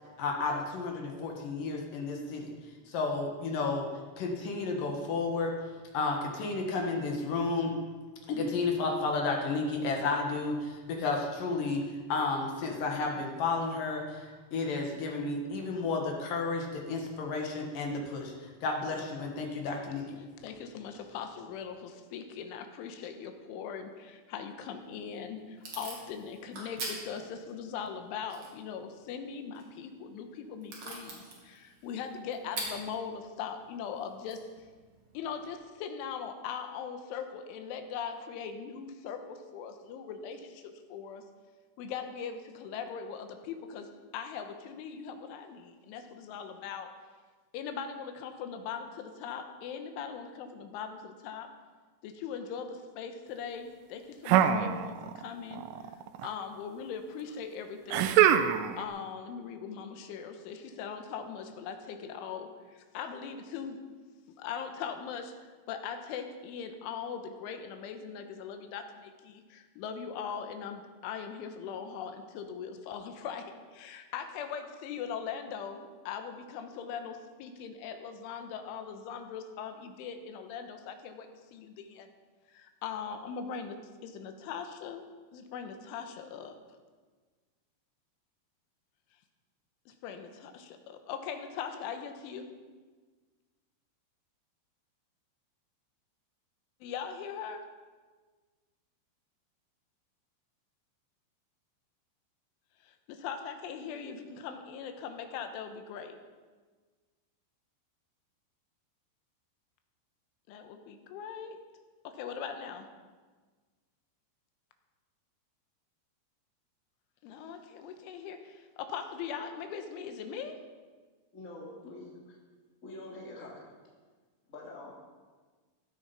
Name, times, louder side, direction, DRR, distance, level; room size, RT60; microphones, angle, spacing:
voice 1, 0.2-2.5 2.9-3.9 4.2-5.6 5.9-7.8 8.3-20.2, left 3 dB, 60° left, 1 dB, 2.5 m, -32 dB
voice 2, 20.4-34.4 35.1-41.2 41.8-46.9 47.5-51.5 52.0-55.6 56.2-58.3 58.8-63.8 64.4-82.1 82.5-85.0 85.3-86.6 89.9-92.5 96.8-97.7 102.8-106.2 110.5-111.6 112.0-112.9 117.2-120.6, left 7 dB, 75° left, 6 dB, 3.4 m, -40 dB
Packing tape duct tape / Tearing, 24.7-35.5, right 2 dB, 35° right, 3.0 m, -46 dB
sound 1, 54.3-55.3 55.5-56.3 57.9-58.8, right 10 dB, 85° right, 3.2 m, -24 dB
voice 3, 121.3-122.3 122.8-123.7 124.5-124.9, left 2 dB, 20° left, -3 dB, 2.5 m, -45 dB
16.0 x 12.5 x 5.4 m, 1.4 s
omnidirectional pair, 5.9 m